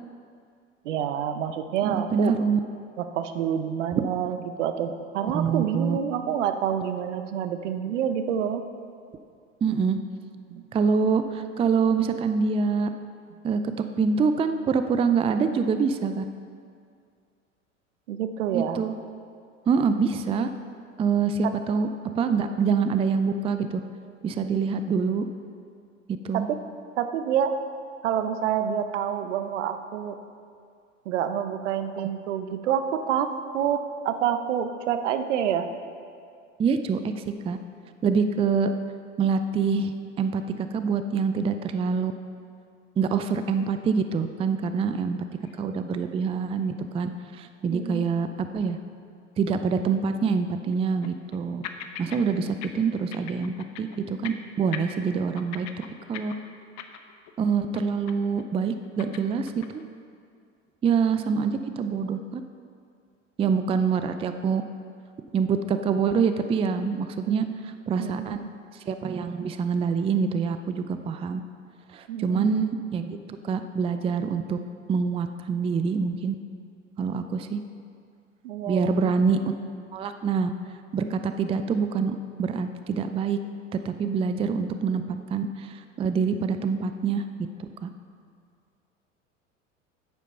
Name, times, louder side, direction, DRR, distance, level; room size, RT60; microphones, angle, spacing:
voice 1, 0.8-2.3 3.0-8.7 10.5-10.7 18.1-18.8 26.3-26.6 26.9-27.6 28.0-30.2 31.0-35.7 47.7-48.0 67.3-67.6 68.0-68.5 72.1-72.5 78.4-79.0, right 9 dB, 70° right, 9 dB, 0.9 m, -28 dB
voice 2, 1.8-2.6 5.3-6.0 9.6-10.0 10.7-12.9 13.4-16.2 18.5-18.9 19.7-20.5 21.0-21.9 22.1-23.8 24.2-25.2 26.2-26.5 32.0-32.1 36.6-37.6 38.0-38.7 39.2-42.1 43.0-45.2 45.6-48.3 48.5-48.8 49.4-51.6 52.0-55.7 56.1-56.3 57.4-59.8 60.8-62.4 63.4-64.6 65.3-67.4 67.9-68.4 68.9-71.4 71.9-73.2 73.4-74.6 74.9-76.4 77.0-77.6 78.7-79.5 79.9-80.5 80.9-83.4 83.8-87.2 87.6-87.9, right 5 dB, 15° right, 9 dB, 0.4 m, -25 dB
sound 1, 45.4-45.6 46.0-46.1 46.7-46.8 49.9-50.0 50.7-51.4 51.6-52.2 52.5-52.7 52.9-54.0 54.2-54.5 54.7-57.3 57.6-57.8 58.1-58.4 58.7-59.8, left 10 dB, 45° left, 0.9 m, -40 dB
9.5 x 8.1 x 5.8 m, 2.2 s
hypercardioid pair, 80°, 38 cm